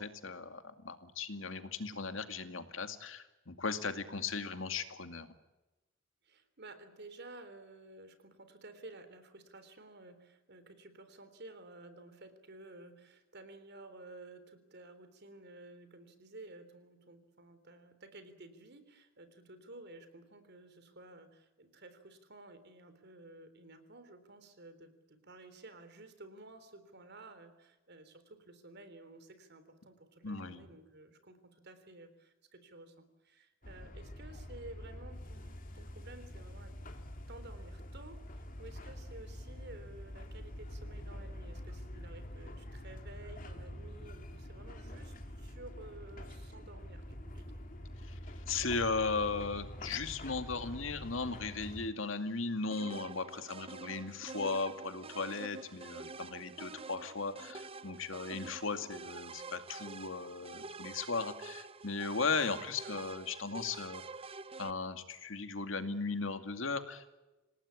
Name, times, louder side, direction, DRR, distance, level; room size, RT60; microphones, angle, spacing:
voice 1, 0.0-5.3 30.2-30.7 48.1-48.2 48.5-64.0 64.6-67.2, left 4 dB, 75° left, 8 dB, 2.3 m, -37 dB
voice 2, 6.2-36.7 37.3-47.5 62.8-63.0, right 2 dB, 55° right, 11 dB, 3.6 m, -53 dB
sound 1, 33.6-51.9, left 1 dB, 45° left, 3.0 m, -46 dB
sound 2, 52.7-64.7, right 4 dB, 30° right, 0.8 m, -47 dB
27.0 x 18.5 x 8.6 m, 1.1 s
head